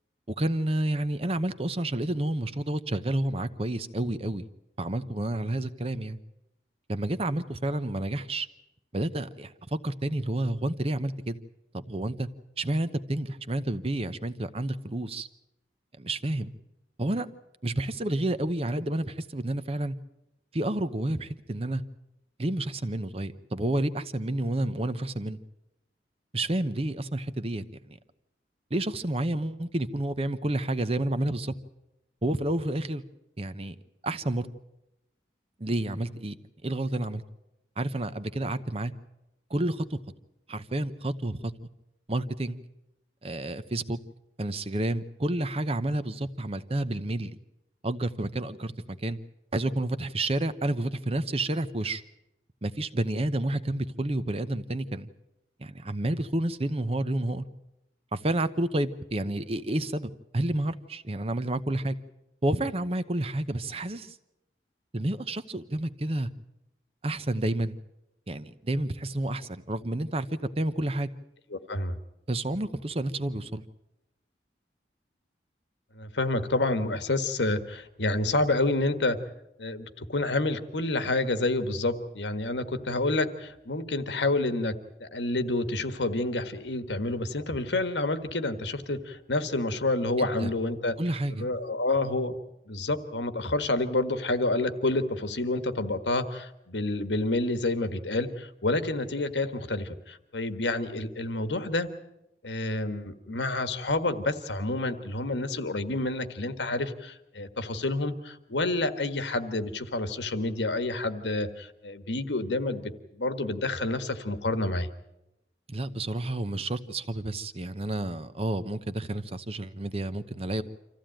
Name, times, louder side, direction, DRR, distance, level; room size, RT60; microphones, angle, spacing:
voice 1, 0.3-4.5 4.8-6.2 6.9-8.5 8.9-11.4 11.7-12.3 12.6-15.3 16.0-16.5 17.0-17.3 17.6-20.0 20.5-21.8 22.4-25.4 26.3-28.0 28.7-31.5 32.2-33.0 33.4-33.8 34.0-34.5 35.6-36.4 36.6-37.2 37.8-38.9 39.5-40.0 40.5-41.5 42.1-42.6 43.2-44.0 44.4-47.3 47.8-49.2 49.5-52.0 52.6-55.1 55.6-57.4 58.1-62.0 62.4-64.2 64.9-66.3 67.0-67.8 68.3-70.3 70.6-71.1 72.3-73.6 90.2-90.5 91.0-91.5 115.7-120.6, right 1 dB, 35° right, 12 dB, 0.9 m, -30 dB
voice 2, 71.5-72.0 75.9-79.2 79.6-90.9 91.4-92.3 92.7-101.9 102.4-114.9, left 2 dB, 90° left, 10 dB, 1.5 m, -29 dB
26.0 x 15.0 x 9.0 m, 0.89 s
head